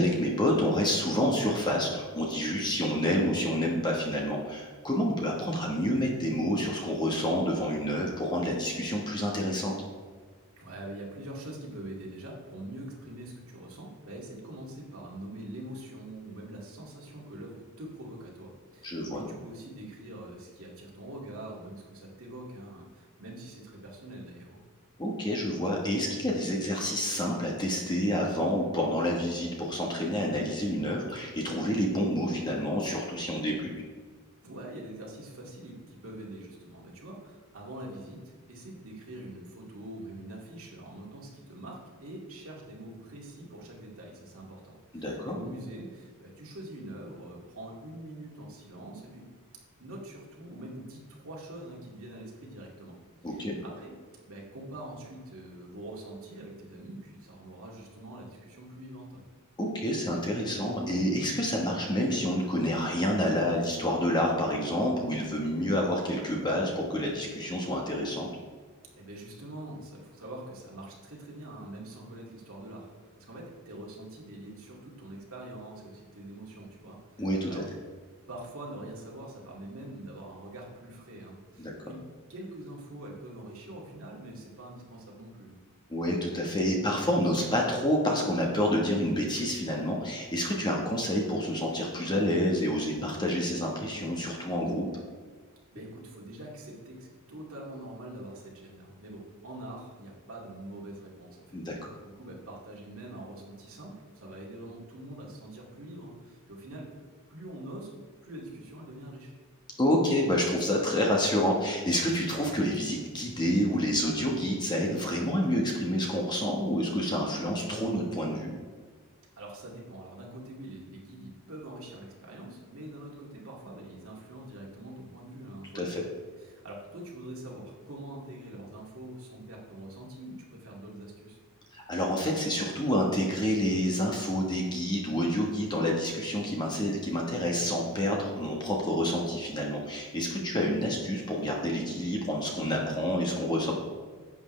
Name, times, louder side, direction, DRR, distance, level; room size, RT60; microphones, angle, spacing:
voice 1, 0.0-9.7 18.8-19.3 25.0-33.7 44.9-45.3 53.2-53.6 59.6-68.3 77.2-77.6 81.6-81.7 85.9-94.9 101.5-101.9 109.8-118.5 125.7-126.0 131.7-143.8, equal, 20° left, -1 dB, 1.2 m, -28 dB
voice 2, 10.6-24.6 34.4-49.2 49.8-53.0 53.2-53.9 54.2-59.2 68.9-77.6 78.3-82.0 82.3-85.6 95.7-101.6 102.0-106.9 107.3-109.3 119.4-126.0 126.4-131.4, right 1 dB, 65° right, -3 dB, 2.3 m, -44 dB
10.5 x 7.9 x 3.2 m, 1.5 s
head